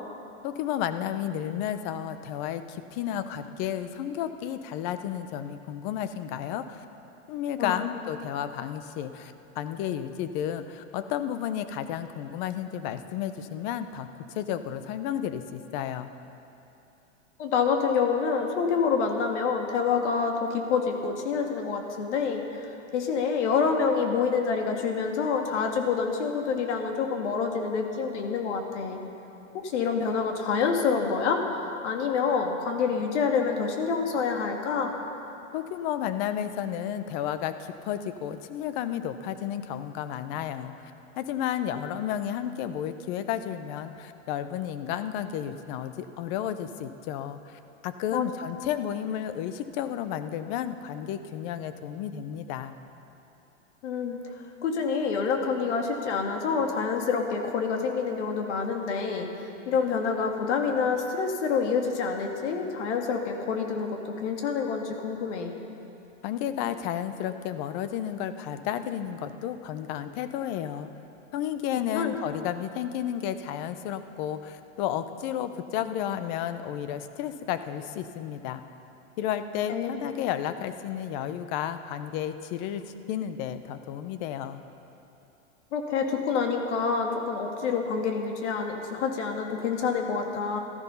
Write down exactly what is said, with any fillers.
소규모 만남이 늘면서 대화의 깊이나 관계의 성격이 달라지는 점이 궁금하신가요? 친밀감, 또 대화 방식, 관계 유지 등 어떤 부분이 가장 궁금하신지 말씀해 주시면 더 구체적으로 설명드릴 수 있어요. 어 나 같은 경우는 소규모로 만나면 대화가 더 깊어지고 친해지는 것 같은데 대신에 여러 명이 모이는 자리가 줄면서 자주 보던 친구들이랑은 조금 멀어지는 느낌도 있는 것 같아. 혹시 이런 변화가 자연스러운 거야? 아니면 관계를 유지하려면 더 신경 써야 할까? 소규모 만남에서는 대화가 깊어지고 친밀감이 높아지는 경우가 많아요. 하지만 여러 명이 함께 모일 기회가 줄면 넓은 인간관계 유지는 어지- 어려워질 수 있죠. 가끔 맞아. 전체 모임을 의식적으로 만들면 관계 균형에 도움이 됩니다. 음, 꾸준히 연락하기가 쉽지 않아서 자연스럽게 거리가 생기는 경우도 많은데, 이런 변화가 부담이나 스트레스로 이어지지 않을지 자연스럽게 거리 두는 것도 괜찮은 건지 궁금해. 관계가 자연스럽게 멀어지는 걸 받아들이는 것도 건강한 태도예요. 성인기에는 정말? 거리감이 생기는 게 자연스럽고 또 억지로 붙잡으려 하면 오히려 스트레스가 될 수 있습니다. 필요할 때 네. 편하게 연락할 수 있는 여유가 관계의 질을 지키는 데 더 도움이 돼요. 그렇게 듣고 나니까 조금 억지로 관계를 유지하지 않아도 괜찮을 것 같아.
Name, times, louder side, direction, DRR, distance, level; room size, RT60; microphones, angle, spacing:
voice 1, 0.4-6.8 7.3-14.1 14.3-16.1 35.5-40.7 41.2-52.8 66.2-70.9 71.3-78.6 79.2-82.8 83.1-84.6, left 10 dB, 35° left, 11 dB, 0.7 m, -32 dB
voice 2, 7.6-7.9 17.4-29.0 29.5-31.4 31.8-34.9 48.1-48.3 53.8-65.5 71.8-72.1 79.7-79.9 85.7-90.6, left 5 dB, 65° left, 3 dB, 2.1 m, -27 dB
15.0 x 13.0 x 5.7 m, 2.9 s
supercardioid pair, 145°, 38 cm